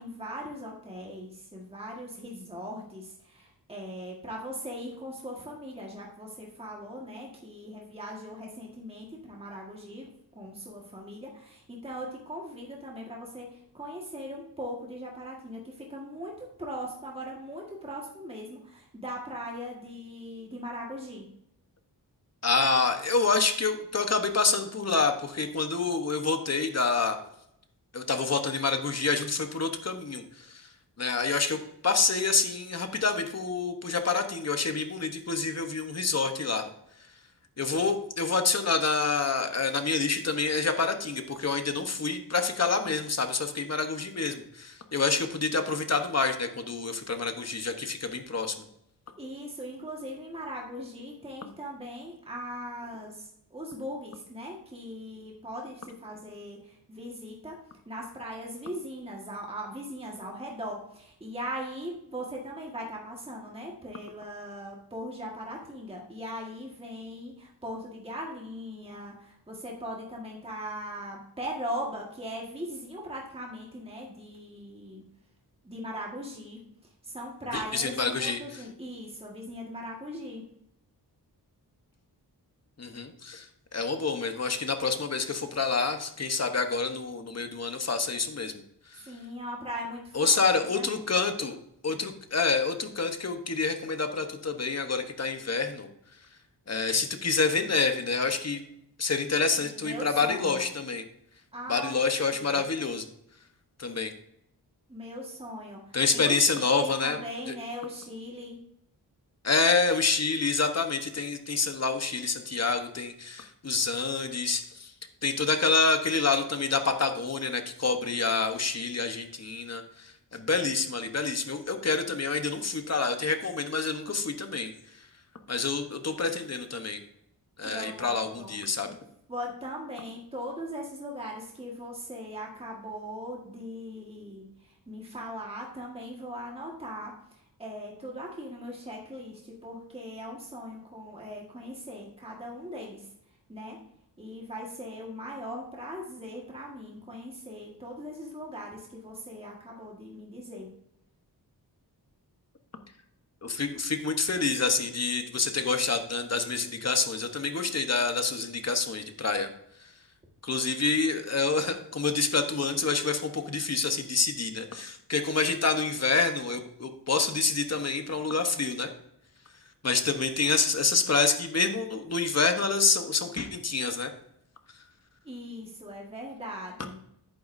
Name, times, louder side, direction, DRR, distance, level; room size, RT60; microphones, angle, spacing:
voice 1, 0.0-10.1 10.4-21.3 49.2-57.6 57.9-75.0 75.6-76.6 77.0-80.4 89.1-90.9 99.6-100.7 101.5-102.0 102.3-102.7 104.9-108.6 127.6-128.5 128.9-129.0 129.3-143.1 143.5-143.8 144.2-150.7 175.3-177.0, equal, 15° right, -1 dB, 1.7 m, -39 dB
voice 2, 22.4-27.2 27.9-30.7 31.0-36.7 37.6-48.6 77.5-78.4 82.8-83.5 83.7-88.6 88.9-89.1 90.1-91.6 91.8-95.9 96.7-98.6 99.0-101.0 101.7-103.1 103.8-104.1 105.9-107.2 107.5-107.6 109.4-114.9 115.2-124.7 125.5-127.0 127.6-128.9 153.4-159.5 160.4-168.9 169.8-174.1, left 4 dB, 40° left, 7 dB, 1.1 m, -27 dB
10.5 x 9.2 x 2.7 m, 0.75 s
wide cardioid pair, 90°, 40 cm